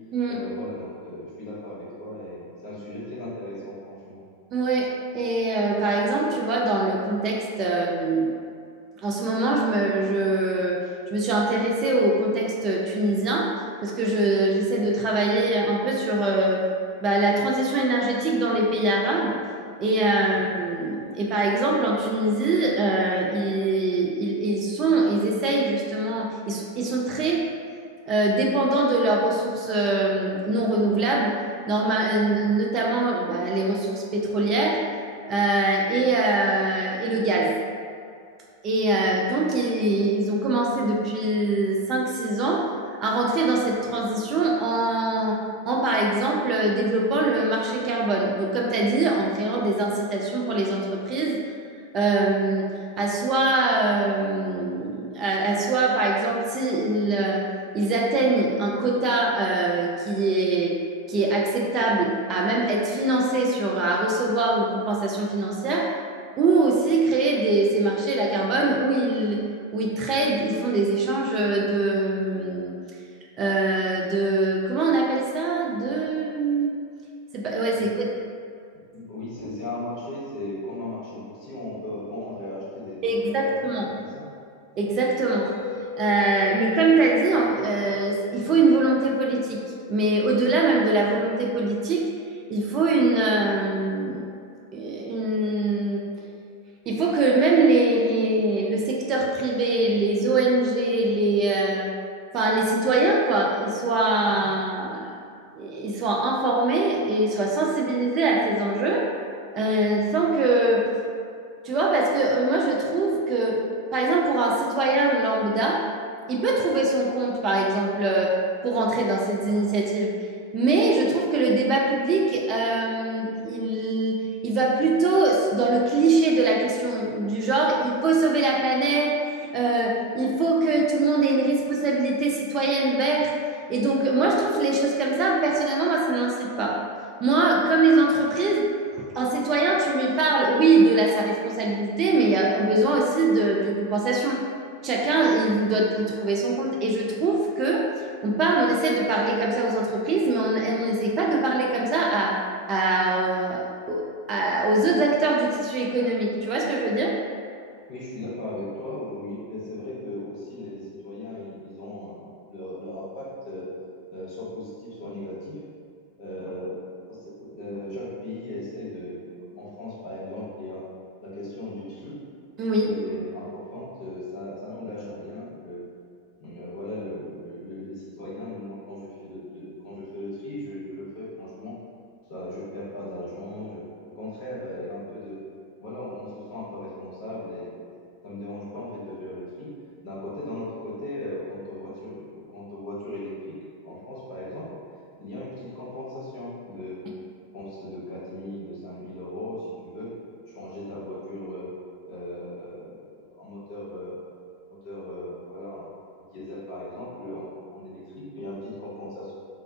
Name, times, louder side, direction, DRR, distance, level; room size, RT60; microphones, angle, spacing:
voice 1, 0.3-4.2 20.3-20.4 77.7-77.9 78.9-84.2 157.9-163.7 164.1-165.6 166.2-166.8 167.1-170.8 171.2-172.2 172.8-175.9 176.4-181.7 182.3-183.9 184.1-185.4 185.8-187.9 188.2-189.7 190.0-193.6 193.8-194.7 195.2-197.0 197.5-200.1 200.5-201.7 202.1-204.2 204.7-205.9 206.3-209.3, left 1 dB, 45° left, -8 dB, 0.8 m, -37 dB
voice 2, 4.5-8.3 9.0-10.8 11.1-13.5 13.8-16.6 17.0-19.4 19.8-27.4 28.1-31.3 31.7-34.8 35.3-37.5 38.6-42.7 43.0-51.4 51.9-52.6 53.0-57.4 57.7-60.8 61.1-65.9 66.4-69.4 69.7-72.7 73.4-76.7 77.3-78.1 83.0-83.9 84.8-85.5 86.0-89.6 89.9-92.1 92.5-94.2 94.7-96.0 96.9-101.9 102.3-105.2 105.5-109.0 109.5-110.8 111.6-113.6 113.9-115.8 116.3-118.3 118.6-120.1 120.5-129.1 129.4-133.3 133.7-136.8 137.2-138.7 139.0-144.4 144.8-147.8 148.2-152.4 152.7-154.0 154.3-157.1 172.6-172.9, right 2 dB, 30° right, -2 dB, 0.3 m, -23 dB
sound 1, 85.4-95.5, left 2 dB, 60° right, 0.6 m, -42 dB
2.3 x 2.1 x 2.6 m, 2.2 s
figure-of-eight pair, 90°, 0 cm